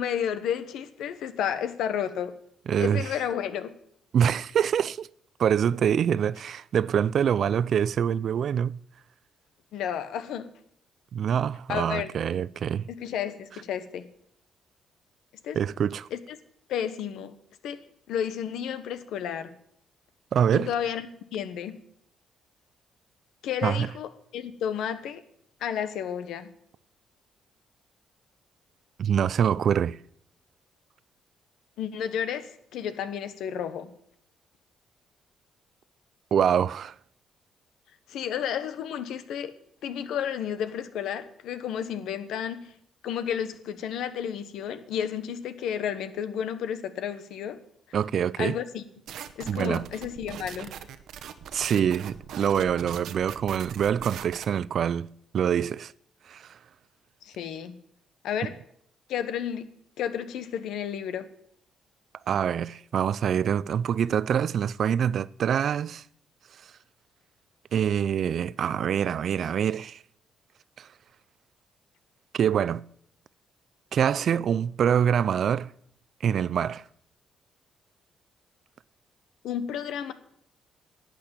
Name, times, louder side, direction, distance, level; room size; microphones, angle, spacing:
voice 1, 0.0-2.3 2.8-3.7 9.7-10.5 11.7-12.1 13.0-14.1 15.4-15.6 16.1-16.4 16.7-17.3 17.6-19.5 20.5-21.8 23.4-25.2 25.6-26.5 31.8-33.9 38.1-39.5 39.8-42.7 43.0-47.6 48.4-48.8 49.4-50.7 57.2-57.8 58.2-58.6 59.1-59.7 60.0-61.3 79.4-80.1, left 9 dB, 80° left, 1.1 m, -32 dB
voice 2, 2.7-3.0 4.1-5.1 5.4-8.8 11.1-12.9 15.5-16.1 20.3-20.7 23.6-23.9 29.0-30.0 36.3-36.9 47.9-48.6 49.5-49.8 51.5-55.1 55.3-55.9 56.3-56.6 62.3-66.0 67.7-70.0 70.8-70.9 72.3-72.8 73.9-75.7 76.2-76.8, right 8 dB, 60° right, 0.4 m, -25 dB
sound 1, 49.1-54.5, right 9 dB, 80° right, 1.0 m, -41 dB
11.5 x 8.6 x 8.7 m
cardioid pair, 90°, 0 cm